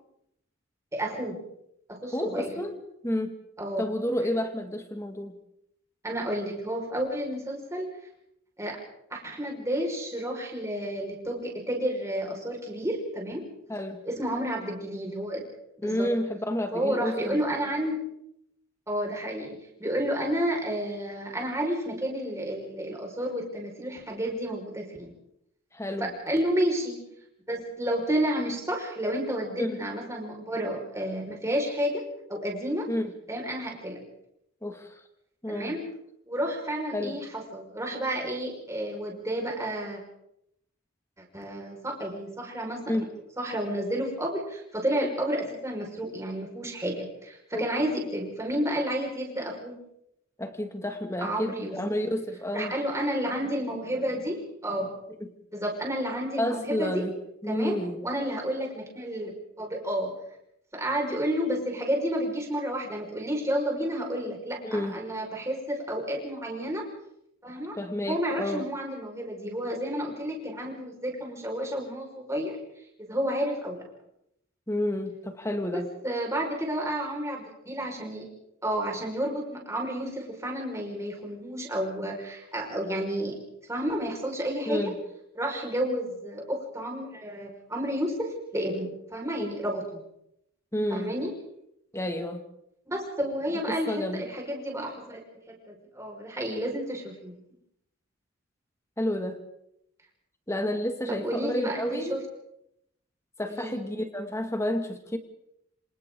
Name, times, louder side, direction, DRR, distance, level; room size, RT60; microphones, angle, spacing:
voice 1, 0.9-1.4 1.9-2.6 3.6-3.9 6.0-8.0 8.6-8.8 9.1-13.5 14.0-15.5 15.8-16.1 16.7-18.0 18.9-25.1 26.0-27.1 27.5-32.0 32.3-32.9 33.3-34.0 35.5-35.8 36.3-37.3 37.5-40.0 41.3-43.1 43.4-49.8 51.2-51.8 52.5-54.9 55.5-57.1 57.5-59.3 59.6-60.2 60.7-66.9 67.4-72.6 73.0-73.9 75.7-78.3 78.6-83.4 83.7-84.9 85.3-90.0 90.9-91.3 92.9-95.2 95.5-97.4 101.1-102.2 103.4-103.8, equal, 15° right, 0 dB, 5.2 m, -31 dB
voice 2, 2.1-3.4 3.8-5.4 13.7-14.0 15.8-17.6 25.7-26.1 29.6-29.8 32.9-33.1 34.6-35.0 35.4-35.7 36.9-37.2 42.9-43.1 47.5-47.7 50.4-52.8 55.2-55.3 56.4-57.2 57.4-58.0 64.6-65.0 67.7-68.7 74.7-75.9 84.7-85.0 90.7-91.1 91.9-92.4 93.9-94.2 99.0-99.4 100.5-102.2 103.4-105.2, left 1 dB, 15° left, 6 dB, 2.2 m, -30 dB
27.5 x 26.5 x 3.9 m, 0.78 s
head